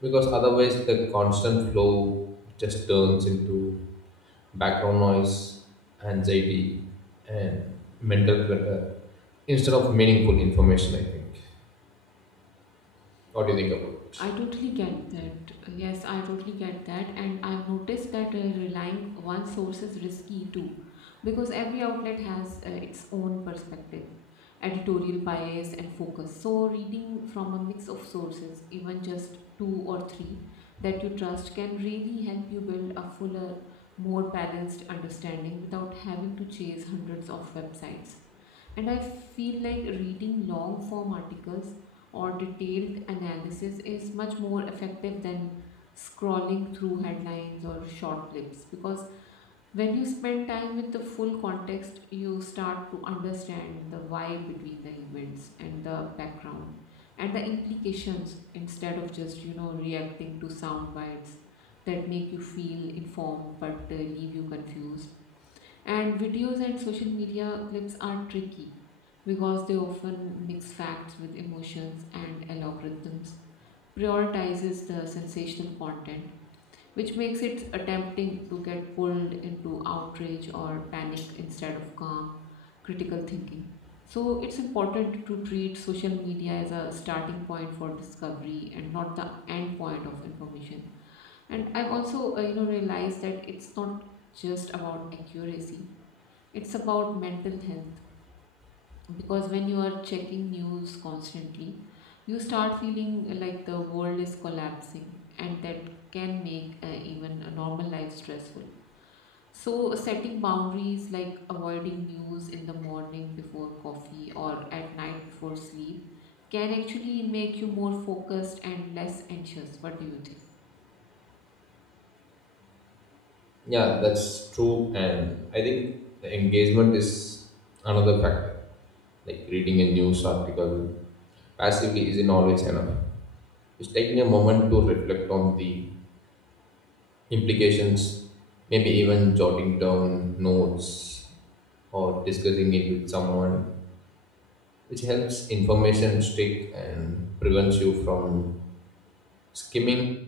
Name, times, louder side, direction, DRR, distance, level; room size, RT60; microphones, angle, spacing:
voice 1, 0.0-2.1 2.6-3.7 4.5-5.5 6.0-6.7 7.2-7.7 8.0-8.9 9.5-11.2 13.3-14.2 123.6-125.8 126.2-127.4 127.8-128.5 129.3-130.9 131.6-133.0 133.8-135.8 137.3-138.1 138.7-141.2 141.9-143.6 144.9-148.5 149.7-150.0, left 3 dB, ahead, 1 dB, 4.0 m, -23 dB
voice 2, 14.2-15.3 15.6-24.0 24.4-29.3 29.6-38.2 38.5-41.7 42.1-45.5 46.0-48.4 48.8-49.4 49.7-61.3 61.6-65.1 65.6-68.7 69.3-73.3 74.0-76.2 77.0-83.7 84.1-93.9 94.3-95.0 95.3-95.8 96.5-97.9 99.1-105.8 106.1-108.6 109.0-116.0 116.5-120.2, left 6 dB, 25° left, 3 dB, 2.1 m, -33 dB
20.5 x 15.5 x 2.6 m, 0.72 s
figure-of-eight pair, 110°, 38 cm